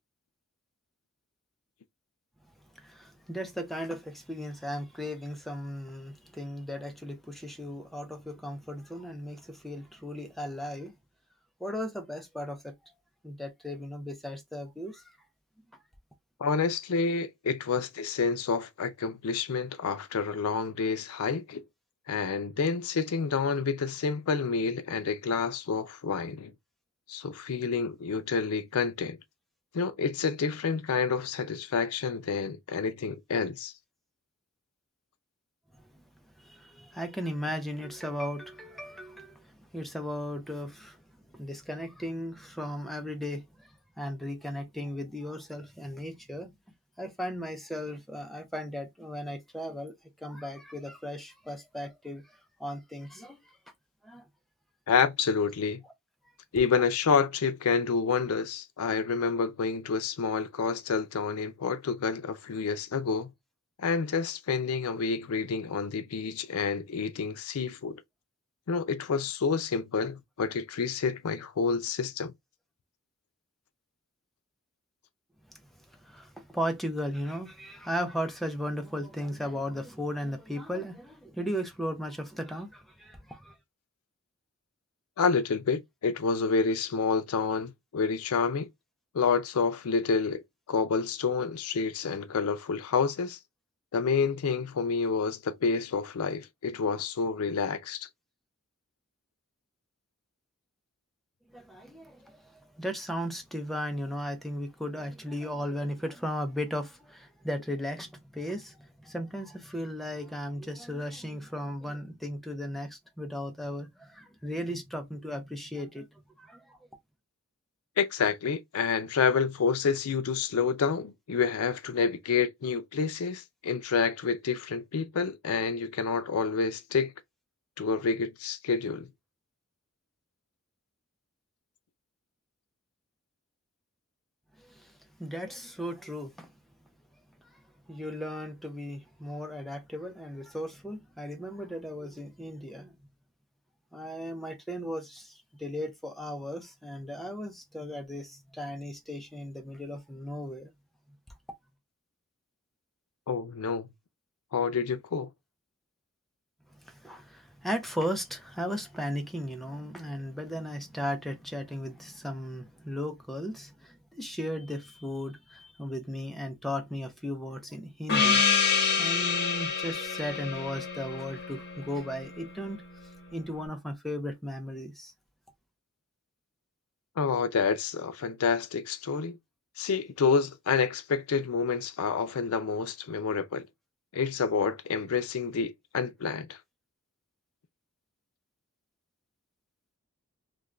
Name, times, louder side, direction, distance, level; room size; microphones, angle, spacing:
voice 1, 2.7-10.9 11.6-12.7 13.2-15.1 35.9-36.0 36.4-41.0 41.3-46.5 47.0-49.9 50.2-53.6 54.0-54.2 75.5-75.6 75.9-83.5 101.5-116.1 116.4-116.8 134.6-136.5 137.4-137.6 137.9-142.9 143.9-150.7 156.8-168.4 169.0-172.8 173.3-175.1, equal, ahead, 0.4 m, -36 dB
voice 2, 16.4-21.6 22.1-26.5 27.1-29.2 29.7-33.7 54.9-55.8 56.5-63.3 63.8-68.0 68.7-72.3 85.2-88.7 89.1-90.4 90.7-93.4 93.9-98.1 118.0-127.1 127.8-129.1 153.3-153.9 154.5-155.3 177.2-179.4 179.8-183.7 184.1-186.6, left 5 dB, 85° left, 0.5 m, -28 dB
Gong, 168.1-172.4, left 5 dB, 50° left, 1.0 m, -27 dB
2.4 x 2.2 x 3.1 m
head